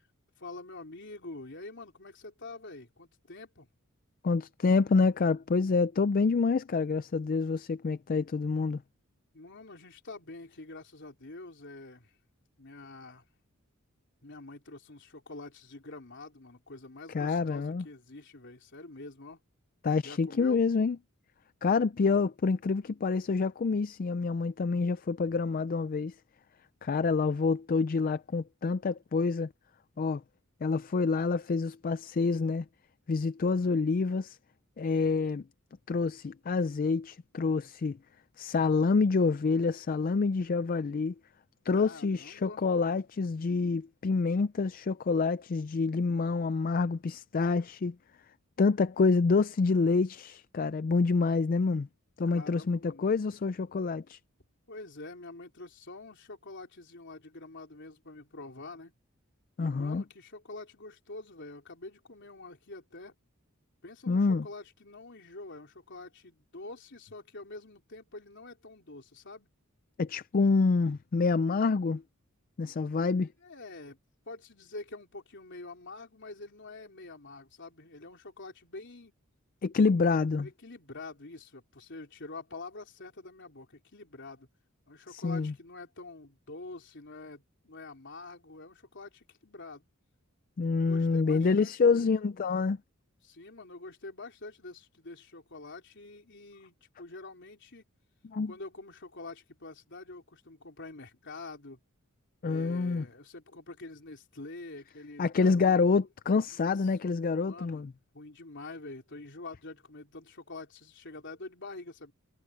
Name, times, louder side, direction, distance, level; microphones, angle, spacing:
voice 1, 0.4-3.7 9.3-12.2 12.6-13.3 14.2-19.4 20.0-20.6 41.7-42.6 52.3-53.1 54.7-58.9 59.6-63.1 63.8-69.5 73.4-74.0 74.3-79.1 79.9-80.0 80.4-84.5 84.9-89.9 90.8-92.1 93.2-97.9 98.4-101.8 102.4-105.8 106.5-106.8 107.0-107.1 107.4-107.9 108.1-112.1, left 2 dB, 55° left, 3.8 m, -46 dB
voice 2, 4.2-8.8 17.1-17.8 19.8-21.0 21.6-26.2 26.8-29.5 30.0-30.2 30.6-32.7 33.1-34.4 34.8-35.5 35.9-38.0 38.4-41.1 41.7-48.0 48.6-51.9 52.2-54.2 59.6-60.0 64.1-64.5 70.0-72.0 72.6-73.3 79.6-80.5 85.1-85.5 90.6-92.8 98.2-98.5 102.4-103.0 105.2-107.9, left 4 dB, 40° left, 0.4 m, -27 dB
head